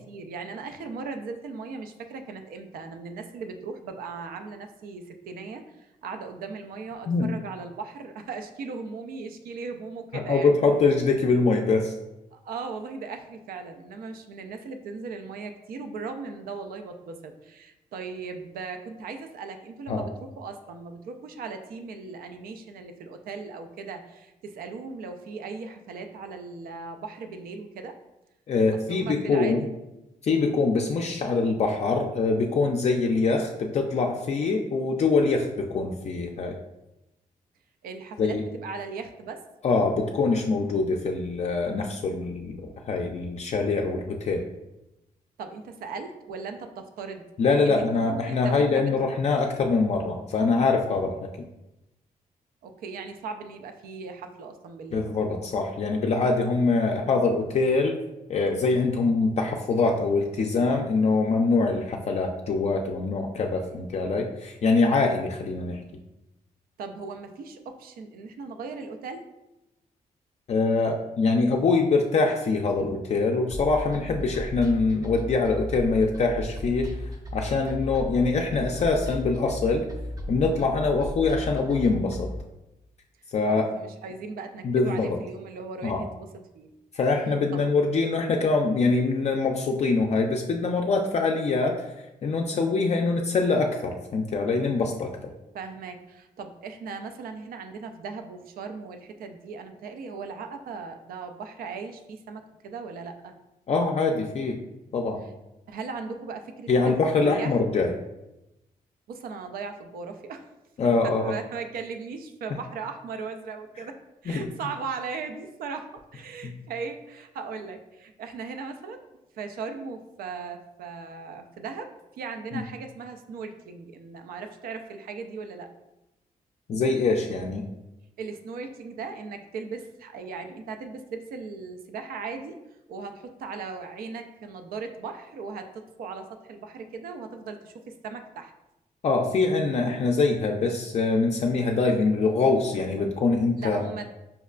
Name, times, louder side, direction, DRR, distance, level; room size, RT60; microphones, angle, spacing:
voice 1, 0.1-10.5 12.3-28.0 28.9-29.7 30.8-31.1 37.8-39.4 45.4-49.1 52.6-55.4 66.8-69.2 83.5-86.3 86.5-86.7 87.5-87.6 95.5-103.3 105.7-107.6 109.1-110.4 110.8-114.0 114.2-119.1 119.3-121.9 122.2-125.7 128.2-132.6 132.9-138.5 143.6-144.2, right 4 dB, 85° right, 7 dB, 0.4 m, -38 dB
voice 2, 10.1-11.9 19.9-20.0 28.5-29.7 30.2-36.6 38.2-38.4 39.6-44.4 47.4-51.3 54.9-58.0 58.3-65.8 70.5-76.9 77.3-79.8 80.3-82.3 83.3-83.6 84.6-85.2 85.8-86.0 86.9-91.9 92.2-95.3 103.7-104.6 104.9-105.2 106.7-107.9 110.8-111.3 114.3-114.5 116.4-116.5 126.7-127.6 139.0-143.8, left 3 dB, 50° left, 2 dB, 0.4 m, -24 dB
sound 1, 73.5-82.4, equal, 25° right, 0.6 m, -35 dB
5.4 x 2.1 x 2.4 m, 0.94 s
cardioid pair, 80°, 15 cm